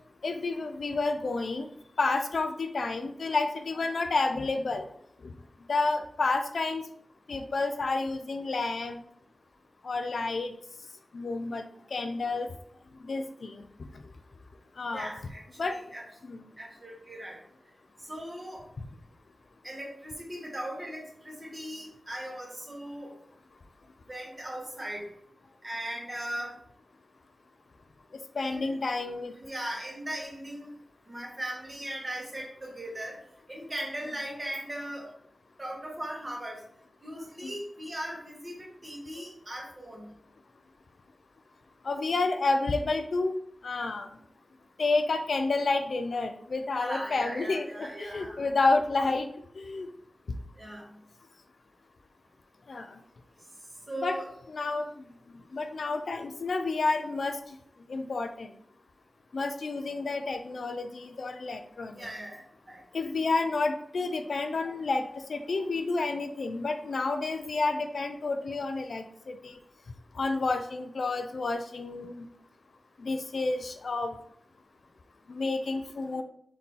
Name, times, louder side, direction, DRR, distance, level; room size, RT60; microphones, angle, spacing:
voice 1, 0.2-1.7 2.0-4.9 5.2-5.3 5.7-6.8 7.3-9.0 9.8-10.5 11.1-11.6 11.9-12.5 13.0-13.6 14.8-15.1 15.6-15.7 16.2-16.5 28.4-29.3 37.4-37.5 41.8-43.4 43.6-44.1 44.8-49.3 49.6-49.9 52.7-52.9 54.0-54.2 54.5-54.9 55.5-57.4 57.9-58.5 59.3-61.9 62.9-69.6 70.2-72.3 73.0-74.2 75.3-76.2, left 3 dB, 75° left, 7 dB, 0.4 m, -30 dB
voice 2, 14.9-15.4 15.7-16.0 16.6-17.4 18.1-18.6 19.6-23.1 24.1-25.1 25.6-26.5 28.4-28.7 29.4-30.7 31.1-33.2 33.5-35.1 35.6-36.6 37.0-40.1 46.8-48.5 50.6-50.9 53.9-54.3 61.9-62.8, right 1 dB, 30° right, -3 dB, 1.6 m, -38 dB
3.9 x 2.8 x 3.7 m, 0.65 s
cardioid pair, 55°, 0 cm